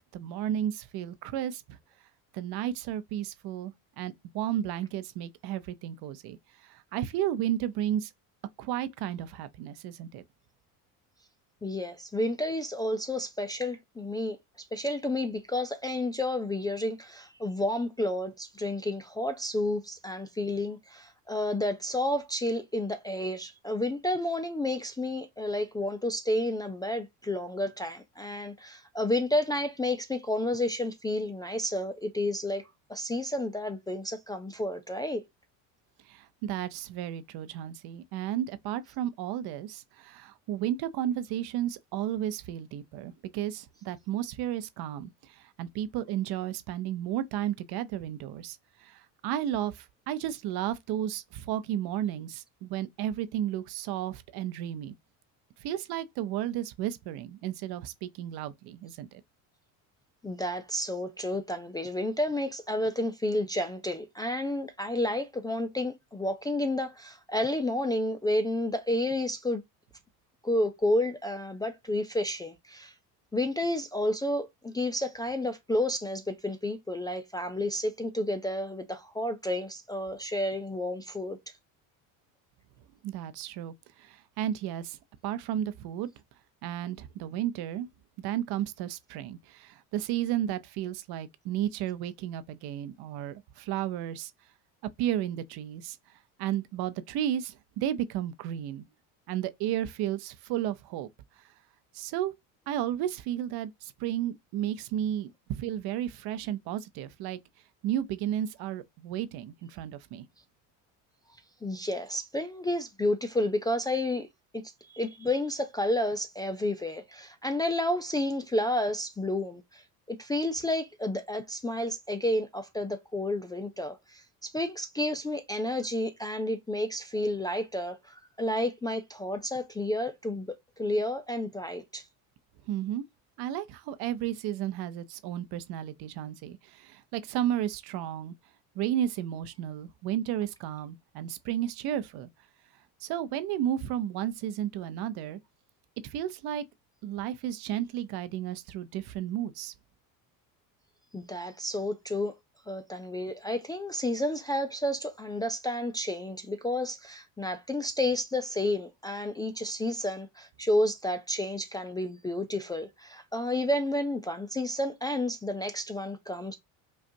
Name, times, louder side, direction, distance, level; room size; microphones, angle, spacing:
voice 1, 0.1-1.8 2.3-6.4 6.6-8.1 8.6-10.2 36.1-54.9 55.6-59.2 83.0-85.0 85.2-86.1 86.6-87.9 88.2-94.3 95.0-96.0 96.4-98.8 99.3-101.1 101.9-102.3 102.7-107.4 107.8-110.3 132.7-133.0 133.4-138.3 138.8-142.3 143.0-145.4 146.0-146.6 147.0-149.7, right 11 dB, 60° right, 0.7 m, -33 dB
voice 2, 11.6-14.4 14.7-32.6 32.9-35.2 60.2-69.6 70.4-72.9 73.3-81.4 111.6-114.3 114.5-114.6 114.9-130.5 130.8-132.1 151.1-152.3 152.7-166.6, left 1 dB, 10° left, 0.3 m, -31 dB
5.2 x 2.4 x 2.6 m
supercardioid pair, 100°, 43 cm